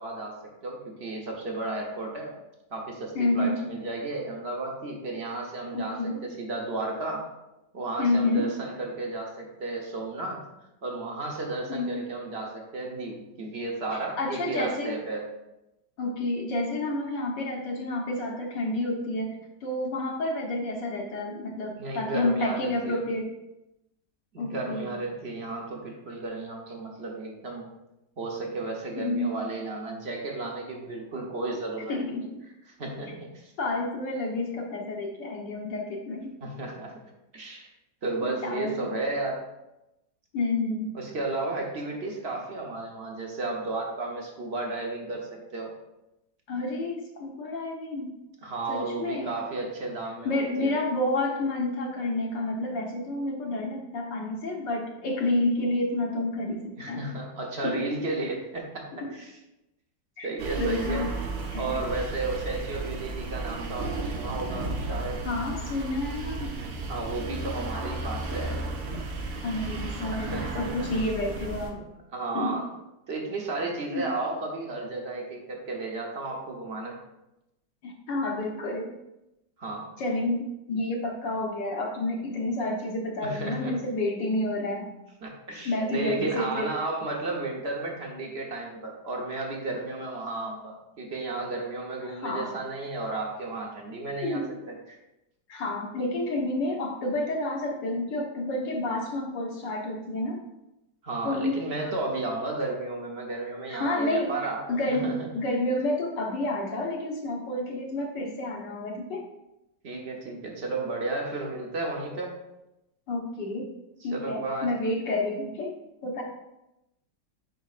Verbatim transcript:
बाद आ सकते हो, क्योंकि ये सबसे बड़ा एयरपोर्ट है। काफी सस्ती हम्म फ्लाइट्स हम्म मिल जाएगी अहमदाबाद की। फिर यहाँ से हम जा सकते हैं सीधा द्वारका। वहां से हम्म हम हम्म दर्शन करके जा सकते हैं सोमनाथ। और वहां से दर्शन हम्म। करके हम जा सकते हैं दीव, क्योंकि ये सारा अच्छा, एक ही जैसे रास्ते पे है। ओके, जैसे हम लोग यहाँ पे रहते हैं जो यहाँ पे ज्यादा ठंडी होती है, तो वहां पर वेदर कैसा रहता है, मतलब नहीं, ताकि हम गर्मियाँ पैकिंग रहती है। अप्रोप्रिएट। ओके। गर्मियाँ रहती है यहाँ तो, बिल्कुल गर्मियाँ तो मतलब एकदम। हो सके वैसे गर्मियों वाले ही जाना, जैकेट लाने की बिल्कुल कोई जरूरत नहीं। फालतू में लगेज का पैसा लेके आएंगे हम जैकेट में। तो बस ये चलो। सब है यार। हम्म हम्म उसके अलावा एक्टिविटीज काफी है हमारे वहाँ, जैसे आप द्वारका में स्कूबा डाइविंग कर सकते हो। अरे, स्कूबा डाइविंग! हाँ, और सच वो भी में? काफी अच्छे दाम में मे, होती है। मेरा बहुत मन था करने का, मतलब वैसे तो मेरे को डर लगता है पानी से, बट एक रील के लिए इतना तुम कर ही सकते हैं। अच्छा, रील के लिए। सही है, सही है। और वैसे वो स्टैच्यू ऑफ यूनिटी का नाम तो आपने सुना होगा शायद। हाँ, सुना है ना। हाँ, वो भी तो हमारे ही पास है। अंग्रेजी सॉरी, सब कुछ लिए बैठे हो आप। हाँ, तो इतनी सारी चीजें, आओ कभी हर जगह एक एक करके ले जाता हूँ आपको घुमाना। हाँ बिल्कुल, हाँ। चलेंगे। ये पक्का हो गया है, अब तुमने इतनी सारी चीजें बता दी ना, मेरे से वेट ही नहीं हो रहा है। मैं भी नहीं, जल्दी लेकिन से आना फिर। आप मतलब विंटर में ठंडी के टाइम पर, और मैं अभी गर्मियों में वहां आऊंगा, क्योंकि यहाँ गर्मियों में घूमने जैसा हाँ। नहीं है और आपके वहाँ ठंडी में नहीं आ सकते। हाँ, लेकिन ठंडी में अक्टूबर तक आ सकते हो, क्योंकि अक्टूबर के बाद स्नोफॉल स्टार्ट होती है ना। हाँ, तो लेकिन मैं तो अभी आऊंगा गर्मियों में, मैं गर्मियों में यहाँ हाँ नहीं रह नहीं, पा गर्म रहा। गर्मियों में तुम अभी आ जाओ, लेकिन स्नोफॉल के लिए तुम्हें फिर से आना होगा, ठीक है। ठीक है, ठीक है, चलो बढ़िया है, फिर मिलते हैं वहीं पे। ओके, ठीक चलो है, बाय। मैं वेट कर रही हूँ, ओके।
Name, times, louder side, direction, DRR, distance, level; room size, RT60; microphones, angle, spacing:
voice 1, 0.0-2.3 2.7-7.3 7.7-10.4 10.8-15.3 21.8-23.0 24.3-27.7 28.2-31.9 32.8-33.5 36.4-36.9 37.3-37.7 38.0-39.5 40.9-45.7 48.4-50.8 56.8-59.4 60.2-61.0 61.5-65.2 66.9-68.6 70.1-70.8 72.1-72.7 73.1-77.0 79.6-79.9 83.2-83.8 85.2-95.0 101.0-105.3 109.8-112.3 114.0-114.7, right 2 dB, 45° right, 0 dB, 0.9 m, -33 dB
voice 2, 3.2-3.6 5.7-6.2 8.0-8.5 11.7-12.0 14.2-15.0 16.0-19.3 19.6-23.3 24.4-25.0 29.0-29.3 31.9-32.3 33.6-36.3 38.2-39.0 40.3-41.0 46.5-48.1 48.7-49.3 50.3-57.0 57.6-57.8 59.0-59.1 60.2-60.3 60.6-61.1 61.5-61.8 65.3-66.5 68.9-69.0 69.4-71.9 72.3-72.6 73.9-74.1 77.8-78.9 80.0-85.0 85.7-86.7 92.0-92.6 94.2-94.5 95.5-100.4 101.2-101.6 103.7-104.3 104.7-109.2 113.1-113.7 114.0-115.7 116.0-116.2, left 2 dB, 70° left, 0 dB, 1.6 m, -29 dB
sound 1, 60.4-71.7, right 3 dB, 75° right, 1.5 m, -34 dB
8.1 x 5.3 x 2.5 m, 0.92 s
omnidirectional pair, 2.0 m